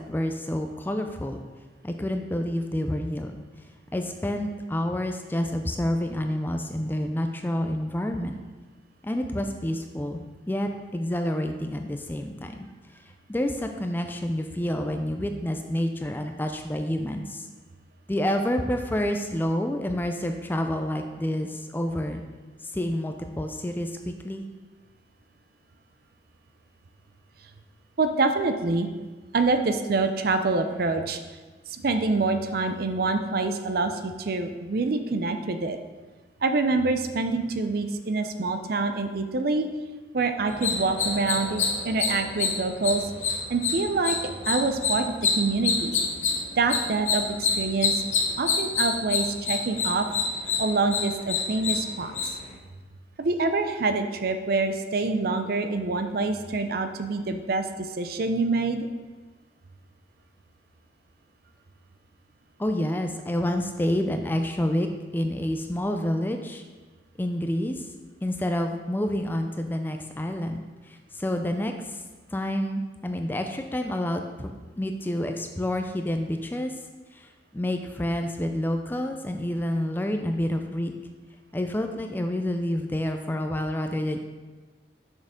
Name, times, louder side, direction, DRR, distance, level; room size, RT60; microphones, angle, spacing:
voice 1, 0.0-1.4 1.8-3.4 3.9-8.4 9.0-10.2 10.5-12.7 13.3-17.5 18.1-22.2 22.6-24.4 62.6-66.6 67.2-67.8 68.2-72.0 72.3-76.7 77.1-80.9 81.5-84.2, left 1 dB, 10° left, 5 dB, 0.3 m, -28 dB
voice 2, 28.0-28.9 29.3-31.2 31.8-35.8 36.4-39.7 40.1-44.2 44.5-45.1 45.4-46.0 46.6-48.0 48.4-50.1 50.6-52.3 53.2-58.9, right 3 dB, 50° right, 8 dB, 0.5 m, -26 dB
sound 1, 40.5-52.6, left 4 dB, 40° left, 0.7 m, -28 dB
6.3 x 6.3 x 3.6 m, 1.3 s
head